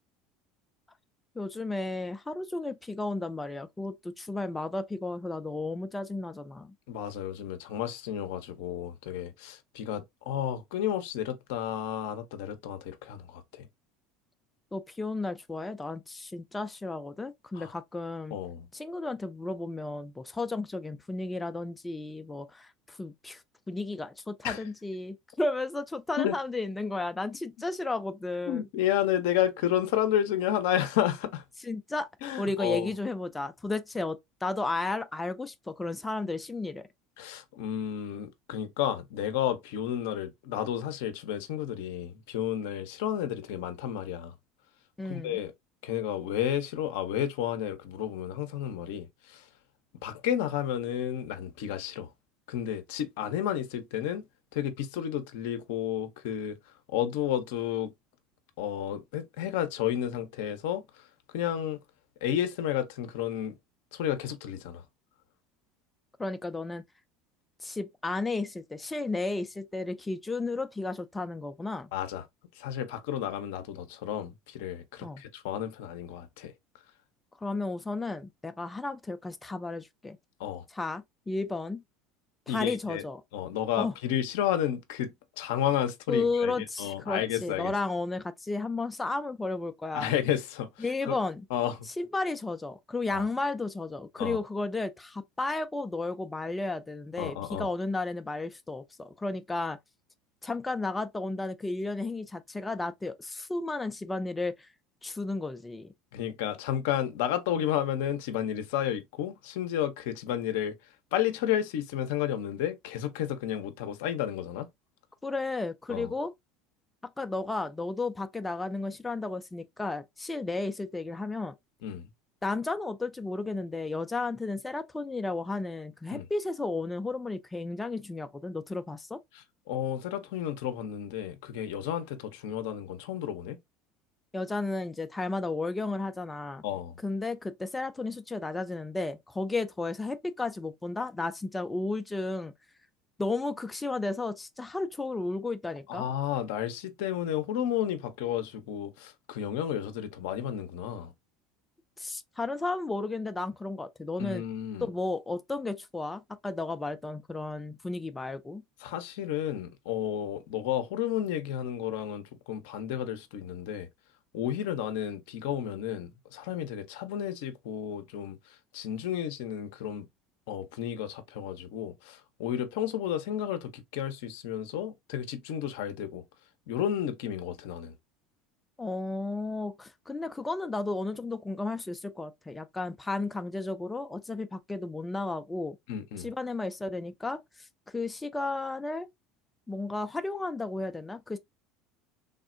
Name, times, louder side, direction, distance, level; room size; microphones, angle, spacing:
voice 1, 1.4-6.7 14.7-18.4 18.7-23.4 23.7-28.6 31.6-32.1 32.4-36.9 45.0-45.4 66.2-66.8 67.6-71.9 75.0-75.2 77.4-80.2 80.7-81.8 82.5-83.2 83.8-83.9 86.1-90.1 90.8-91.5 92.0-99.8 100.4-104.7 105.0-105.9 115.2-116.3 117.2-121.5 122.4-129.2 134.3-136.6 137.0-142.5 143.2-146.1 152.0-154.4 154.8-158.6 178.8-185.8 186.2-187.7 187.9-189.1 189.7-191.4, left 3 dB, 15° left, 0.3 m, -33 dB
voice 2, 6.9-13.7 17.5-17.7 18.3-18.7 24.4-24.6 26.2-26.3 28.5-31.4 32.2-32.9 37.2-44.3 45.1-45.5 45.8-49.5 50.0-52.1 52.5-54.3 54.5-56.6 56.9-57.9 58.6-61.1 61.3-61.8 62.2-63.5 63.9-64.8 71.9-72.3 72.6-76.5 80.4-80.6 82.5-83.0 83.3-87.7 89.9-91.2 91.5-91.9 93.1-93.2 94.2-94.4 97.2-97.7 106.1-110.7 111.1-114.7 115.9-116.1 121.8-122.1 126.1-126.3 129.3-133.6 136.6-137.0 145.9-151.1 154.2-154.9 158.8-163.9 164.3-170.1 170.5-176.2 176.7-177.9 185.9-186.3, left 10 dB, 75° left, 0.5 m, -32 dB
3.5 x 2.0 x 2.5 m
hypercardioid pair, 85°, 0 cm